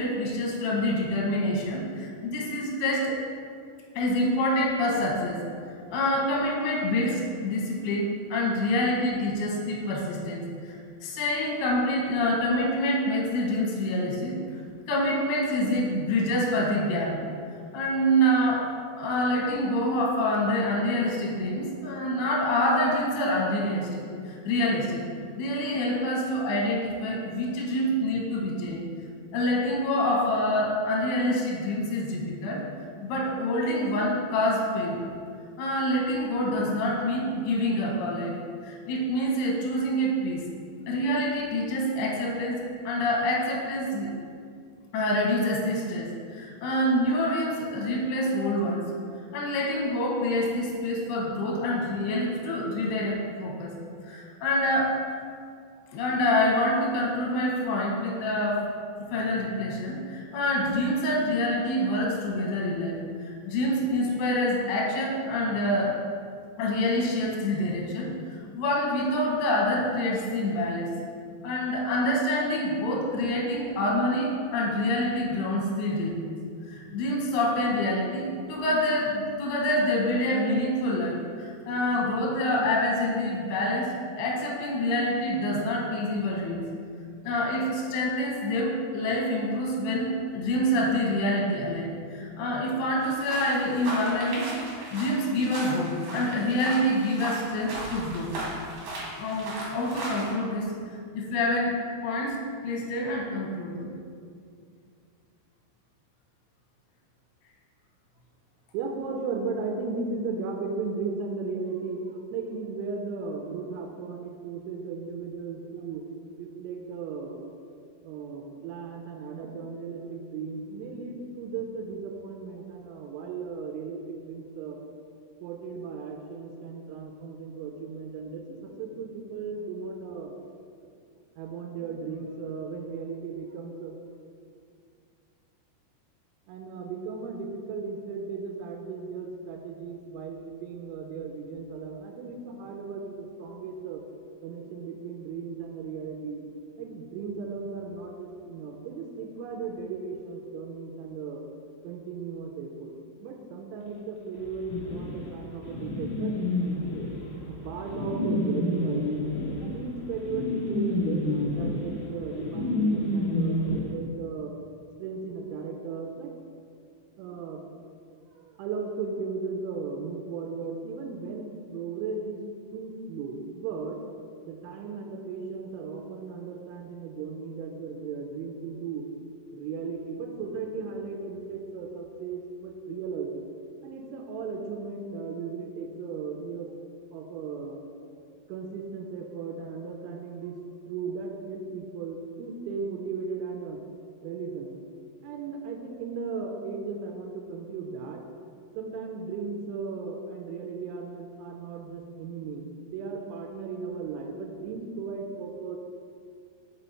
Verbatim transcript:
wishes from the determination. This is test is important for success. Uh, commitment builds discipline and reality teaches the persistence. Staying complete, uh, commitment makes the dreams realistic. Commitment is the bridges for the gap. And uh, uh, letting go of uh, unrealistic dreams. Uh, not all the dreams are unrealistic. Realistic. Really help us to identify which dreams need to be changed. Uh, letting go of uh, unrealistic dreams is difficult, but holding one causes pain. Uh, letting go does not mean giving up on life. It means uh, choosing a peace. Reality teaches acceptance, and uh, acceptance uh, reduces the stress. Uh, new dreams replace old ones, and letting go creates the space for growth and reality to redirect focus. And uh, and uh, I want to conclude my point with the final reflection. Uh, dreams and reality works together in life. Dreams inspire action and uh, really shapes the direction. One without the other creates the imbalance. And understanding both creating harmony and reality grounds the dreams. Dreams soften reality. Together, together they build a meaningful life. Uh, growth uh, happens in the balance. Accepting reality does not kill your dreams. Uh, it strengthens them. Life improves when dreams are the reality. Uh, if I want to say in one line, dreams give us hope and reality gives us strength to grow. Uh, how to conclude this? If you have any points, please state and conclude. Yeah, for sure, but I think this is the gap between dreams and the reality. Like, is where the growth happens, it forces the individuals to reflect the uh, plans and adapt the unrealistic dreams. May lead to just the disappointment, and uh, while uh, realistic dreams uh, supported by actions can transform into achievement, and that's successful people do not uh, abandon their dreams uh, when reality becomes uh, and uh, become a difficult. Instead they just adjust their strategies while keeping uh, their visions alive. I think it's a hard work is the strongest uh, connection between dreams and the reality. Like, dreams alone are not just enough, they just require the dedication, learnings, and the continuous effort. But sometimes the failure is not a sign of a defect, but it's part of the journey. And each failure teaches lessons that makes the refinement and the strength the strengths in the character. Like, uh, allows to individuals uh, move forward even when progress is too slow. But the time and the patience are often understand in the journey that were uh, dreams into reality. But society highlight immediate uh, success, but real also. And it's uh, all achievement uh, usually takes uh, years of uh, consistent effort, and understanding this true that helps people to stay motivated and uh, relevant. And I think in the ages I want to conclude that sometimes dreams uh, and reality are, are not just enemy, they are partner in our life. But dreams provide purpose,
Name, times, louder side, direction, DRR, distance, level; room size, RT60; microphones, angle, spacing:
voice 1, 0.0-3.2 3.9-5.4 5.9-10.8 11.0-14.4 14.9-17.3 17.7-18.7 19.0-25.0 25.4-28.9 29.3-32.6 33.0-35.1 35.6-38.4 38.6-40.5 40.9-42.6 42.8-44.1 44.9-48.8 49.3-53.8 54.0-54.9 55.9-58.6 59.1-65.9 66.6-70.9 71.4-76.2 76.7-86.7 87.2-98.3 99.2-100.7 101.1-101.7 102.0-102.4 102.6-103.9, left 1 dB, 65° left, -3 dB, 2.4 m, -26 dB
sound 1, 93.0-100.3, right 1 dB, 60° right, 2.4 m, -37 dB
voice 2, 108.7-117.5 118.0-124.8 125.4-130.3 131.4-133.9 136.5-144.0 144.4-146.4 146.8-151.5 151.8-152.9 153.2-156.4 156.8-157.0 157.4-159.3 159.6-164.5 165.0-166.4 167.2-167.6 168.3-172.4 172.7-174.0 174.5-179.1 179.5-183.5 183.8-186.7 187.1-187.8 188.5-190.6 190.8-193.8 194.2-194.7 195.2-198.3 198.8-205.8, right 5 dB, 85° right, 2 dB, 2.9 m, -36 dB
sound 2, 154.7-163.8, left 1 dB, 85° left, 1.9 m, -29 dB
5.7 x 5.5 x 4.1 m, 2.3 s
omnidirectional pair, 5.3 m